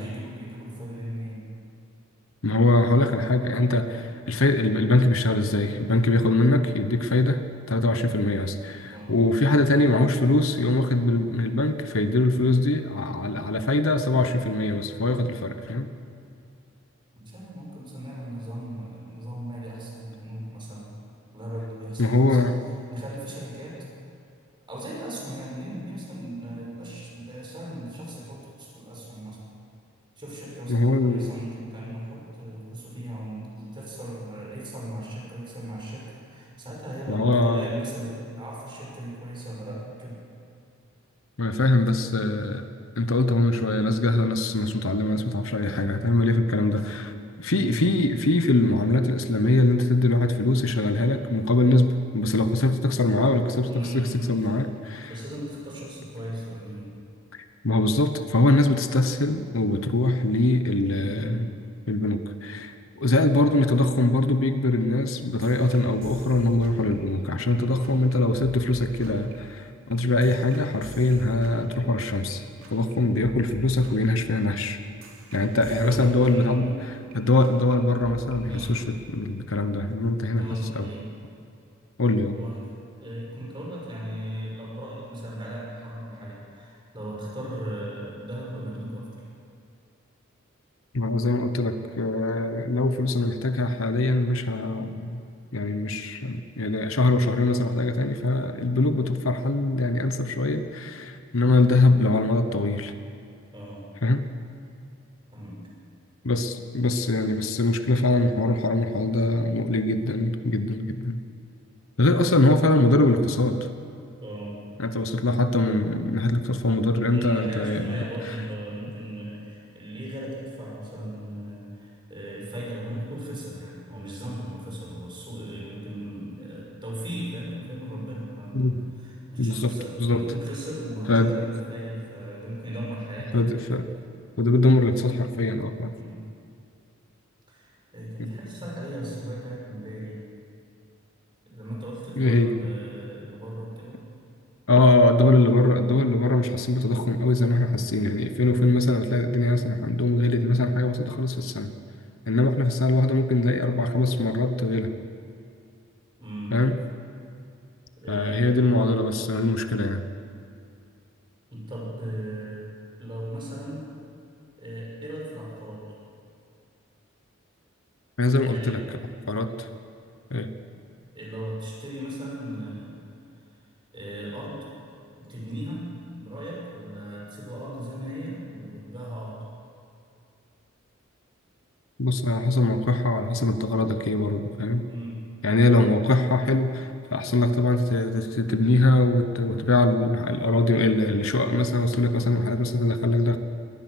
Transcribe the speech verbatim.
ما هو هقول لك على حاجة. انت الفايدة، البنك بيشتغل ازاي؟ البنك بياخد منك يديك فايدة تلاتة وعشرين في المية بس، وفي حد تاني معهوش فلوس يقوم واخد من من البنك فيديله الفلوس دي على على فايدة سبعة وعشرين في المية بس، فهو ياخد الفرق، فاهم؟ مش عارف، ممكن مثلا نعمل نظام نظام مالي أحسن للبنوك مثلا، الله يبقى اللي ما بيحصل ده هو مثلا. نخلي في شركات أو زي الأسهم يعني. ليه ليه مثلا ما يبقاش سهل الشخص يحط فلوسه في الأسهم مثلا؟ شوف شركة ما هو مثلا كويسة ممكن تعمل يحط فلوسه فيها، وتخسر يخسر مع الشركة ويكسب مع الشركة. ساعتها ما هيبقى هو برضه الناس اللي عارفة الشركة دي كويسة ولا لأ وكده. ما أنا فاهم، بس آه، انت قلت من شوية ناس جاهلة، ناس مش متعلمة، ناس ما تعرفش أي حاجة، هتعمل ايه في الكلام ده؟ في في في في المعاملات الإسلامية اللي انت تدي لواحد فلوس يشغلها لك مقابل نسبة، بس لو خسرت تخسر معاه، ولو كسبت تخسر تكسب معاه. بس لازم تختار شخص كويس برضه يعني. ما هو بالظبط، فهو الناس بتستسهل وبتروح للبنوك. وزائد برضه ان التضخم برضه بيجبر الناس بطريقة او باخرى ان هم يروحوا للبنوك، عشان التضخم انت لو سبت فلوسك كده ما عملتش بقى اي حاجة حرفيا هتروح ورا الشمس. التضخم بياكل فلوسك وينهش فيها نهش. يعني انت يعني مثلا الدول بتاع الدول الدول بره مثلا ما بيحسوش بالكلام ده، إنما انت هنا اه حاسس قوي. قول لي. والله. إيه كنت أقول لك يعني، لو برأيك مثلا بعيد عن الحرب أو حاجة، لو تختار آه، دهب ولا بنوك أفضل؟ ما هو زي ما قلت لك، آه، لو فلوس انا محتاجها حاليا مش ه... يعني مش يعني شهر وشهرين مثلا محتاجة تاني، فالبنوك بتوفر حل يعني أنسب شوية. إنما الذهب لو على المدى الطويل، اه فاهم؟ فاهمك. بس بس يعني بس المشكلة فعلا إن حوار الحرام والحوار ده مقلق جدا جدا جدا. غير أصلا إن هو فعلا مضر بالاقتصاد. اه يعني أنت بصيت له حتى من من ناحية الاقتصاد فهو مضر. أنت ومن أنت ناحية اجتماعية برضه، أنت ممكن آه، ليه غيرك يدفع مثلا آه، آه، الفايدة؟ هو ممكن يكون خسر، يعني هو مش ذنبه إنه خسر، هو السوق آه، يمكن آه، توفيق، فاهم؟ توفيق من ربنا. ما مفيش شخص بالظبط س- بالظبط. ممكن خسر ف... وهيظهر عليه خسائر، فده ممكن يدمر ف... حياته. ف... وده بيدمر الاقتصاد حرفيا، أه فعلا. مم. آه، كان في حاجة سألك عليها بس الوقت راحت من بالي. لما أنت قلت إيه الدول هي؟ آه، اللي بره وكده. اه الدول اللي بره الدول اللي بره مش حاسين بتضخم قوي زي ما احنا حاسين. يعني فين وفين مثلا تلاقي الدنيا مثلا عندهم غلت مثلا حاجه بسيطه خالص في السنه، انما احنا في السنه الواحده ممكن نلاقي اربع خمس مرات غلا، مم. فاهم؟ فهي دي آه، المعضله، بس المشكله يعني. طب آه، لو مثلا آه، ايه رأيك في العقارات؟ انا زي ما قلت لك يعني العقارات. إيه؟ اللي هو تشتري مثلا آه، آه، أرض وتبنيها برأيك، ولا تسيبها أرض زي ما هي وتبيعها أرض؟ بص، على حسب موقعها وعلى حسب انت غرضك ايه برضه، فاهم؟ مم. يعني هي لو موقعها حلو فأحسن لك طبعا تت- تت- تبنيها وت- وتبيع ال- الأراضي، ال- الشقق مثلا، وتسيب لك مثلا محلات مثلا تدخل لك ده.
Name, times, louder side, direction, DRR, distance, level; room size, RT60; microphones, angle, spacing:
voice 1, 0.0-1.5 3.9-4.1 8.9-9.1 17.2-21.0 21.3-22.5 22.9-23.9 24.7-29.4 30.2-40.2 47.5-47.8 53.7-54.7 55.1-56.9 60.8-61.5 75.6-76.7 78.5-78.8 80.4-81.1 82.3-82.6 83.0-89.1 103.5-103.8 105.3-105.6 114.2-114.6 117.1-133.4 136.0-136.2 137.5-140.2 141.4-144.0 156.2-156.6 158.0-158.5 161.5-162.7 163.0-163.9 164.6-165.8 168.4-168.8 171.1-173.0 173.9-174.6 175.2-175.9 176.1-179.4 184.9-185.2, right 1 dB, 25° right, -3 dB, 6.0 m, -36 dB
voice 2, 2.4-7.4 7.7-15.9 22.0-22.6 30.7-31.3 37.1-37.7 41.4-42.7 43.0-47.1 47.4-55.1 57.6-61.5 61.9-72.4 72.7-74.8 75.3-76.7 77.1-80.9 82.0-82.4 90.9-95.2 95.5-102.9 104.0-104.3 106.2-111.2 112.0-113.7 114.8-118.0 128.5-128.8 129.4-129.7 130.0-130.2 131.1-131.3 133.3-133.9 134.4-135.9 138.2-138.3 142.2-142.5 144.7-151.7 152.3-154.9 156.5-156.8 158.1-160.0 168.2-168.8 169.3-169.7 170.3-170.5 182.0-184.9 185.4-193.4, left 2 dB, 80° left, 9 dB, 1.1 m, -22 dB
sound 1, 65.4-67.6 67.8-68.1 68.4-72.4 72.6-72.9 73.2-77.2 77.4-77.7 78.0-79.5, right 1 dB, 70° right, 3.7 m, -46 dB
22.0 x 18.5 x 6.4 m, 2.4 s
head